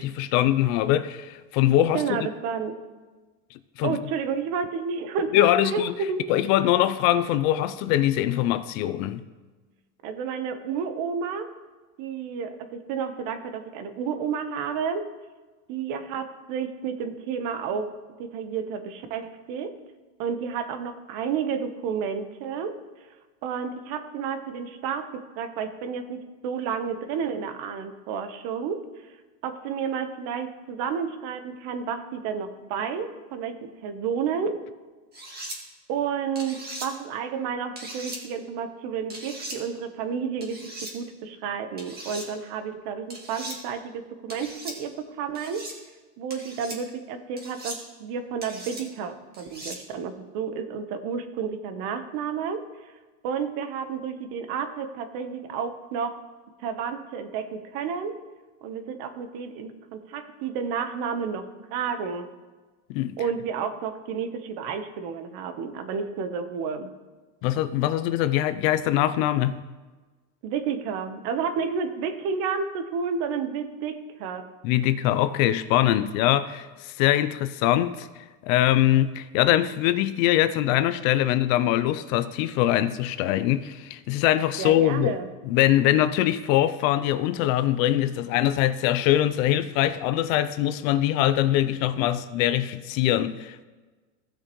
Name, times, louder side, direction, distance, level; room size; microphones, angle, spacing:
voice 1, 0.0-2.0 3.5-4.0 5.3-5.9 6.3-9.2 62.9-63.2 67.4-69.6 74.6-78.1 78.4-85.2 85.4-93.6, left 13 dB, 55° left, 0.6 m, -23 dB
voice 2, 1.9-2.8 3.8-6.3 10.0-11.5 12.0-15.1 15.7-19.7 20.2-22.8 23.4-29.1 29.4-34.6 35.9-45.7 46.2-52.6 53.2-56.2 56.6-58.2 58.6-62.3 63.2-66.9 70.4-74.5 84.6-85.3, right 6 dB, 50° right, 1.1 m, -31 dB
sound 1, 35.1-35.6 36.3-36.9 37.8-38.2 39.1-39.6 40.4-40.9 41.8-42.3 43.1-43.6 44.3-44.8 45.3-45.8 46.3-46.8 47.4-47.8 48.4-48.8 49.3-49.8, right 1 dB, 20° right, 1.9 m, -38 dB
16.0 x 6.5 x 3.1 m
supercardioid pair, 135°, 48 cm